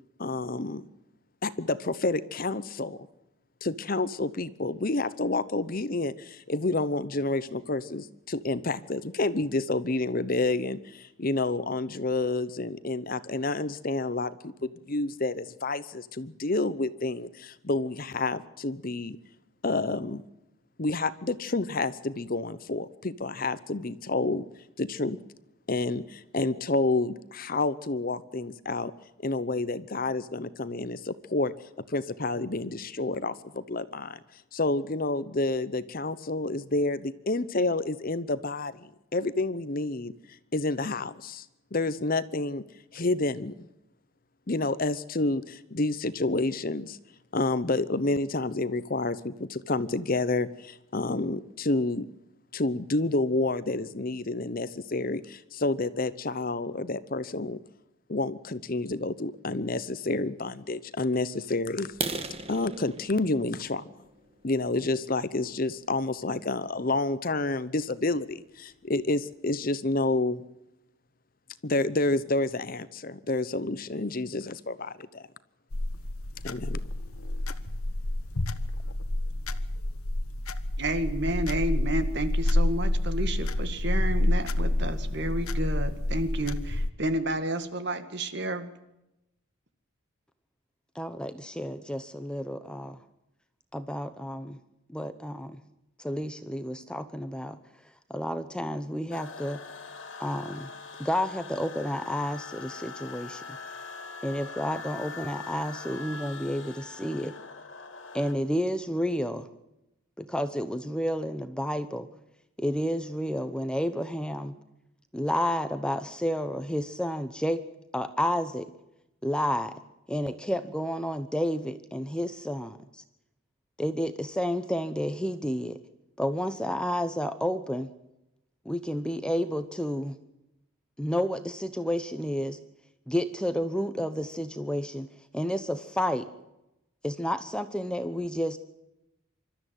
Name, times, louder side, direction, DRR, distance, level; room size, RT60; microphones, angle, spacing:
voice 1, 0.2-0.9 1.4-3.0 3.6-19.2 19.6-20.2 20.8-24.4 24.8-25.2 25.7-28.9 29.2-31.5 31.9-34.2 34.5-40.1 40.5-41.5 41.7-42.6 42.9-43.5 44.5-47.0 47.3-52.1 52.5-57.6 58.1-61.9 62.5-63.9 64.4-70.4 71.6-75.2 76.4-76.8, left 2 dB, 40° left, 15 dB, 0.8 m, -29 dB
Balloon burst under brick arch with strong focus, 61.9-65.6 66.2-66.4 66.8-66.9 67.4-67.5 67.8-67.9 68.4-68.5 68.7-69.2, right 4 dB, 30° right, 1.4 m, -38 dB
sound 1, 75.7-86.9, left 1 dB, 90° left, 1.3 m, -28 dB
voice 2, 80.8-88.7, right 1 dB, 50° right, 10 dB, 2.0 m, -31 dB
voice 3, 90.9-93.0 93.7-94.6 94.9-95.6 96.0-97.6 98.1-99.6 100.2-100.7 101.0-103.4 104.2-107.3 108.1-109.5 110.2-112.1 112.6-114.5 115.1-117.6 117.9-118.7 119.2-119.7 120.1-122.8 123.8-125.8 126.2-127.9 128.7-130.2 131.0-132.6 133.1-135.1 135.3-136.3 137.0-138.6, equal, 5° left, 10 dB, 0.9 m, -30 dB
sound 2, 99.1-108.3, left 4 dB, 60° left, 2.4 m, -42 dB
25.5 x 13.5 x 9.2 m, 0.88 s
head